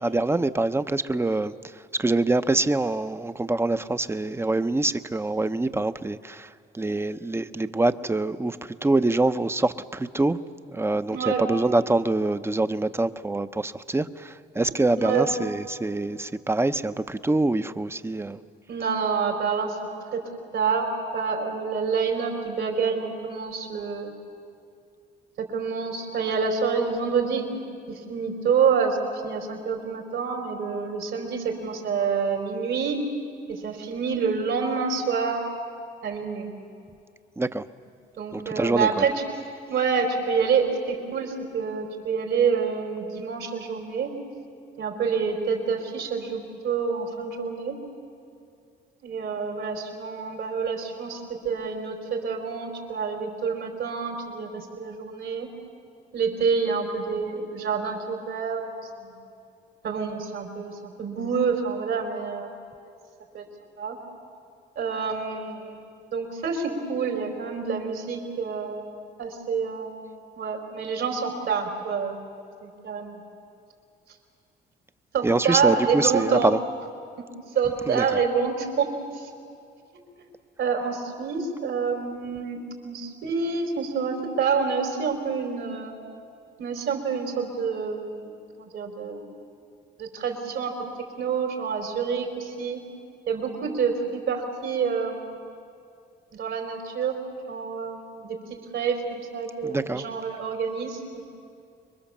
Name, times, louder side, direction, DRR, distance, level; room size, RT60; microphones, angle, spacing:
voice 1, 0.0-10.4 10.7-18.4 37.4-37.6 38.3-39.1 75.2-76.6 77.9-78.1 99.6-100.0, right 2 dB, 10° right, 11 dB, 0.7 m, -25 dB
voice 2, 11.1-11.5 15.0-15.3 18.7-19.8 20.1-20.2 20.5-24.1 25.4-27.4 27.9-29.0 29.2-33.0 33.5-35.5 36.0-36.5 38.2-39.2 39.7-44.1 44.8-47.8 49.0-55.5 56.1-58.7 59.0-59.1 59.8-62.5 63.3-63.5 63.8-64.0 64.7-65.8 66.1-68.9 69.2-70.1 70.3-72.2 72.6-73.2 75.1-76.5 77.5-79.3 80.2-80.3 80.6-85.9 86.6-88.3 88.6-89.3 90.0-90.7 91.2-92.8 93.3-95.3 96.3-97.2 97.5-98.4 98.7-101.2, right 5 dB, 75° right, 2 dB, 4.7 m, -27 dB
26.0 x 23.0 x 7.3 m, 2.4 s
cardioid pair, 90°, 20 cm